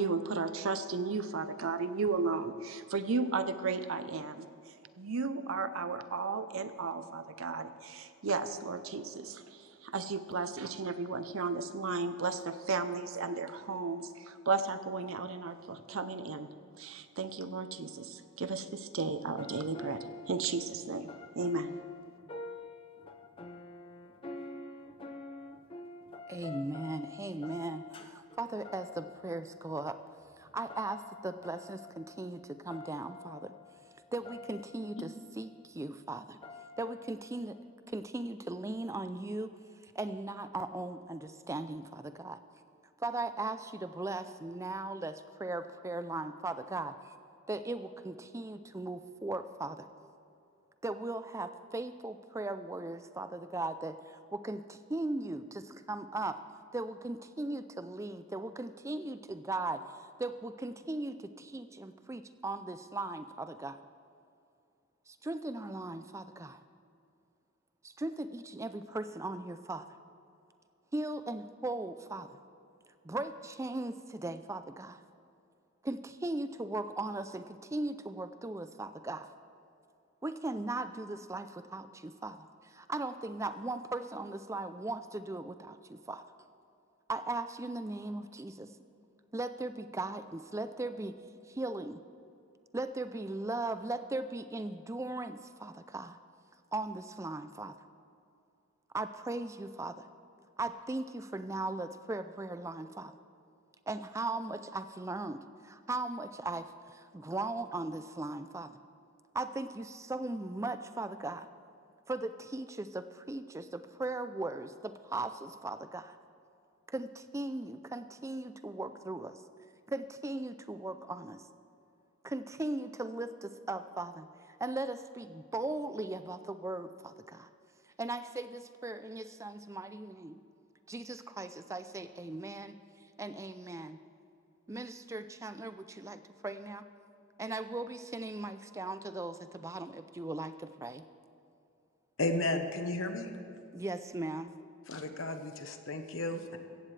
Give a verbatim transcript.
you and put our trust in you, Father God, and you alone. For you are the great I am. You are our all in all, Father God. Yes, Lord Jesus, as you bless each and every one here on this line, bless their families and their homes. Bless our going out and our coming in. Thank you, Lord Jesus. Give us this day our daily bread. In Jesus' name, amen. Amen, amen. Father, as the prayers go up, I ask that the blessings continue to come down, Father, that we continue to seek you, Father, that we continue, continue to lean on you and not our own understanding, Father God. Father, I ask you to bless Now Let's Prayer prayer line, Father God, that it will continue to move forward, Father, that we'll have faithful prayer warriors, Father God, that will continue to come up, that will continue to lead, that will continue to guide, that will continue to teach and preach on this line, Father God. Strengthen our line, Father God. Strengthen each and every person on here, Father. Heal and hold, Father. Break chains today, Father God. Continue to work on us and continue to work through us, Father God. We cannot do this life without you, Father. I don't think not one person on this line wants to do it without you, Father. I ask you in the name of Jesus, let there be guidance, let there be healing, let there be love, let there be endurance, Father God, on this line, Father. I praise you, Father. I thank you for Now Let's Prayer prayer line, Father, and how much I've learned, how much I've grown on this line, Father. I thank you so much, Father God, for the teachers, the preachers, the prayer warriors, the apostles, Father God. Continue, continue to work through us. Continue to work on us. Continue to lift us up, Father, and let us speak boldly about the word, Father God. And I say this prayer in your Son's mighty name, Jesus Christ, as I say amen and amen. Minister Chandler, would you like to pray now? And I will be sending mics down to those at the bottom if you would like to pray. Amen. Can you hear me? Yes, ma'am. Father God, we just thank you.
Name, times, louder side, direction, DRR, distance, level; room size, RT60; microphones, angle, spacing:
voice 1, 0.0-4.5 5.0-9.4 9.8-16.5 16.8-21.1 21.3-21.7, right 4 dB, 80° right, 12 dB, 0.7 m, -34 dB
sound 1, 19.3-29.8 30.2-35.7 36.3-37.6, left 2 dB, 25° left, 0.6 m, -48 dB
voice 2, 26.3-30.0 30.4-33.5 34.1-36.4 36.8-37.6 37.9-39.5 39.8-42.4 43.0-47.1 47.5-49.9 50.8-56.4 56.7-63.8 65.1-66.6 67.8-69.9 70.9-72.3 73.0-75.0 75.8-79.3 80.2-86.2 87.1-88.7 89.3-91.1 91.4-92.0 92.7-96.2 96.7-97.8 98.9-100.1 100.6-103.1 103.9-108.7 109.3-111.5 112.1-116.2 116.9-119.4 119.9-121.4 122.2-127.5 128.0-130.4 130.9-134.0 134.7-136.8 137.4-141.0 143.7-144.5, right 2 dB, 15° right, 11 dB, 0.4 m, -38 dB
voice 3, 142.2-143.3 144.9-146.6, left 2 dB, 70° left, 7 dB, 1.1 m, -33 dB
16.5 x 15.0 x 3.3 m, 2.5 s
head